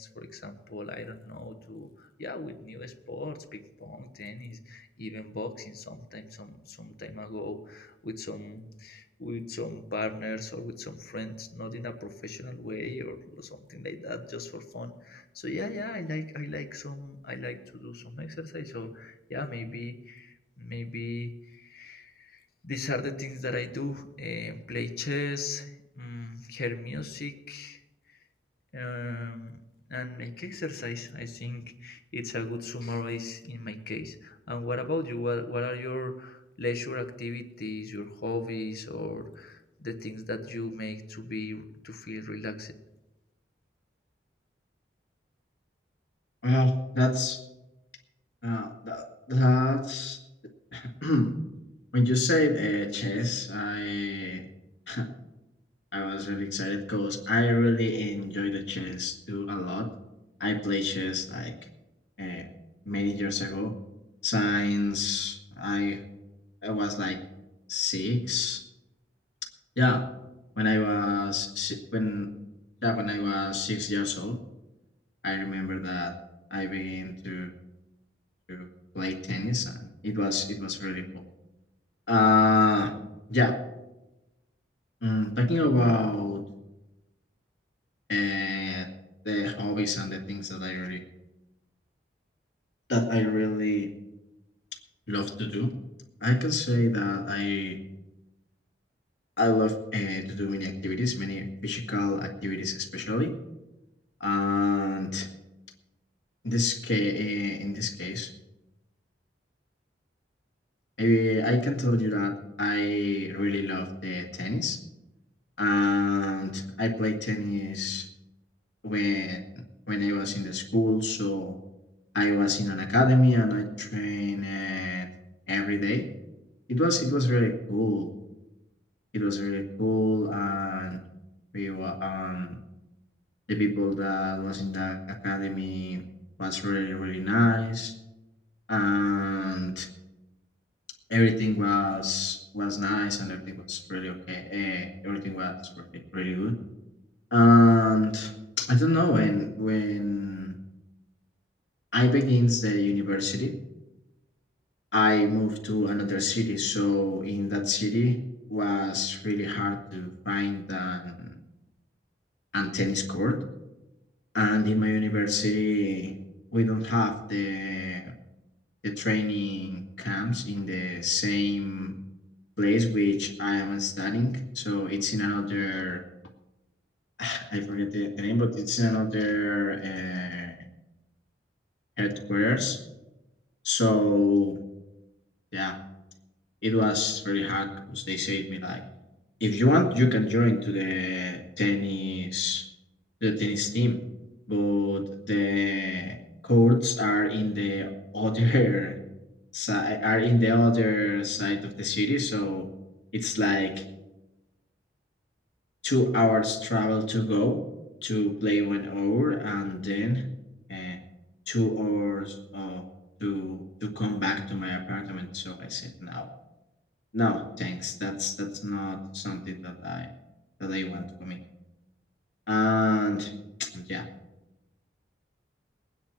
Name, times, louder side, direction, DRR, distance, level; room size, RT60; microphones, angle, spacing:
voice 1, 0.0-27.8 28.7-29.6 29.9-42.7, left 2 dB, 60° left, 7 dB, 1.1 m, -37 dB
voice 2, 46.4-47.4 48.4-50.2 50.7-51.3 51.9-54.4 54.9-55.1 55.9-59.9 60.4-61.5 62.2-62.5 62.9-63.7 64.2-66.0 66.6-67.2 67.7-68.6 69.8-70.0 70.6-72.3 72.8-74.4 75.2-76.1 76.5-77.5 78.5-78.7 78.9-81.2 82.1-82.9 83.3-83.6 85.0-86.4 88.1-88.9 89.2-91.0 92.9-93.9 95.1-95.7 96.2-97.8 99.4-103.3 104.2-105.3 106.4-108.3 111.0-114.8 115.6-118.1 118.8-119.4 119.9-121.6 122.1-125.1 125.5-126.1 126.7-128.1 129.1-131.0 131.5-132.5 133.5-136.1 136.4-137.9 138.7-139.9 141.1-146.6 147.3-150.6 151.9-153.5 154.9-158.2 158.5-161.3 162.5-163.4 164.3-166.1 166.5-168.1 168.8-171.9 172.6-176.0 177.2-180.6 182.0-182.8 183.6-184.6 185.5-185.8 186.6-188.8 189.4-192.6 193.2-194.0 194.5-196.2 196.4-199.0 199.5-202.7 203.1-203.8 205.8-207.6 208.0-210.3 210.7-211.0 211.5-212.9 213.2-216.3 217.1-220.1 220.6-221.4 222.5-223.3 223.6-224.1, left 2 dB, 85° left, 2 dB, 2.0 m, -27 dB
21.5 x 9.3 x 4.5 m, 1.0 s
head